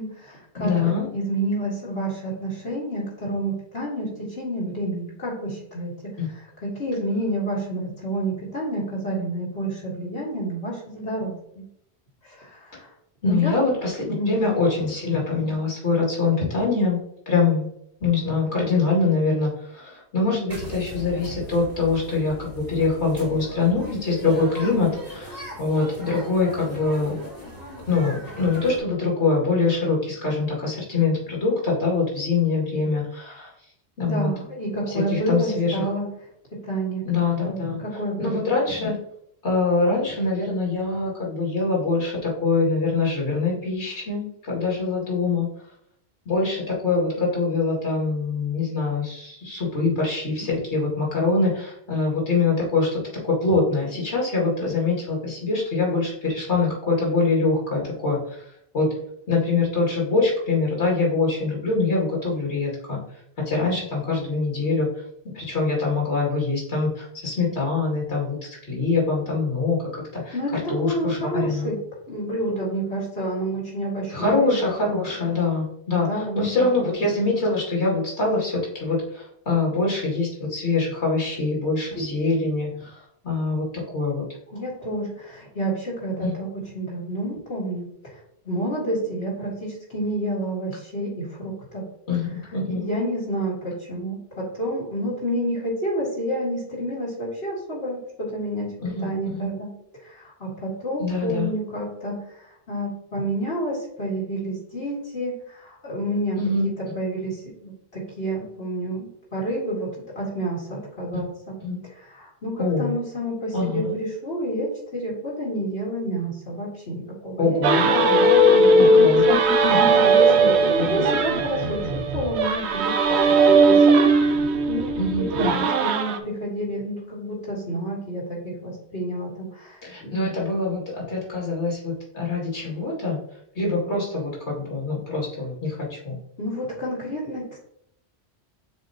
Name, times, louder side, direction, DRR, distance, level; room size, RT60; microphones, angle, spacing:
voice 1, 0.0-0.7 1.1-6.0 6.6-11.6 12.2-12.9 13.2-13.5 14.1-14.5 34.0-36.1 36.7-37.0 37.4-38.5 70.3-71.8 72.1-74.6 75.9-76.7 84.5-86.5 86.7-88.2 88.5-91.8 92.7-98.7 99.0-99.7 100.0-106.4 106.9-111.6 112.2-119.4 119.8-125.3 125.6-130.1 136.4-137.6, right 1 dB, 65° left, -6 dB, 2.1 m, -29 dB
voice 2, 0.6-1.1 6.2-6.3 13.2-17.0 17.3-17.7 18.0-27.2 27.9-33.5 34.0-34.3 34.9-35.9 37.0-37.8 38.2-39.0 39.4-45.7 46.3-58.5 58.7-58.9 59.3-65.0 65.3-71.7 74.1-83.6 83.9-84.2 86.2-86.3 92.1-92.9 98.8-99.5 101.0-101.5 106.4-106.7 111.6-111.8 112.6-112.9 113.5-113.9 117.4-117.9 119.0-119.2 119.6-119.9 120.8-121.0 125.0-125.6 129.8-133.2 133.5-136.2, left 3 dB, 85° left, -4 dB, 2.6 m, -24 dB
sound 1, 20.5-28.8, equal, 20° right, 2.3 m, -38 dB
sound 2, 117.6-126.2, right 2 dB, 80° right, 1.0 m, -18 dB
7.4 x 4.8 x 2.9 m, 0.73 s
omnidirectional pair, 1.1 m